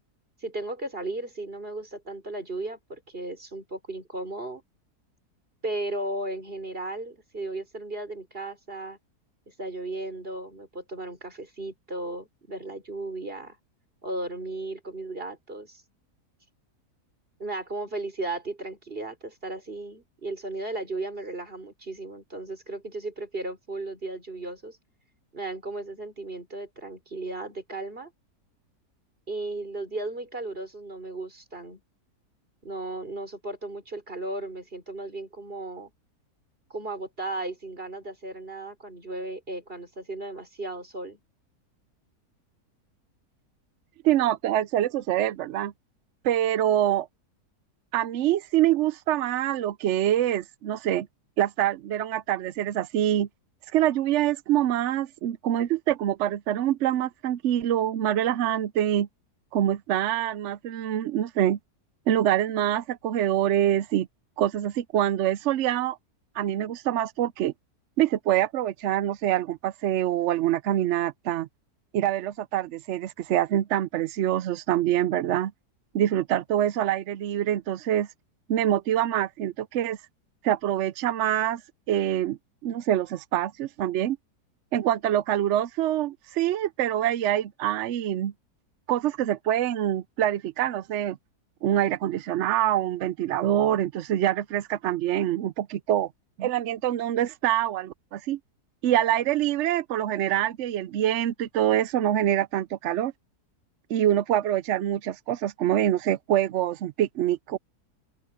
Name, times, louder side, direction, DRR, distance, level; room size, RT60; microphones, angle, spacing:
voice 1, 0.4-4.6 5.6-9.0 9.6-13.6 14.0-15.8 17.4-24.8 25.3-28.1 29.3-31.8 32.6-35.9 36.7-41.2, right 2 dB, 35° right, 4.9 m, -35 dB
voice 2, 44.0-45.7 46.2-47.1 47.9-51.1 51.4-53.3 53.7-59.1 59.5-61.6 62.1-64.1 64.4-66.0 66.4-67.5 68.0-71.5 71.9-75.5 75.9-78.1 78.5-80.0 80.4-81.6 81.9-84.2 84.7-88.3 88.9-91.2 91.6-96.1 96.4-98.4 98.8-103.1 103.9-107.6, right 12 dB, 70° right, 0.7 m, -25 dB
open air
omnidirectional pair, 1.7 m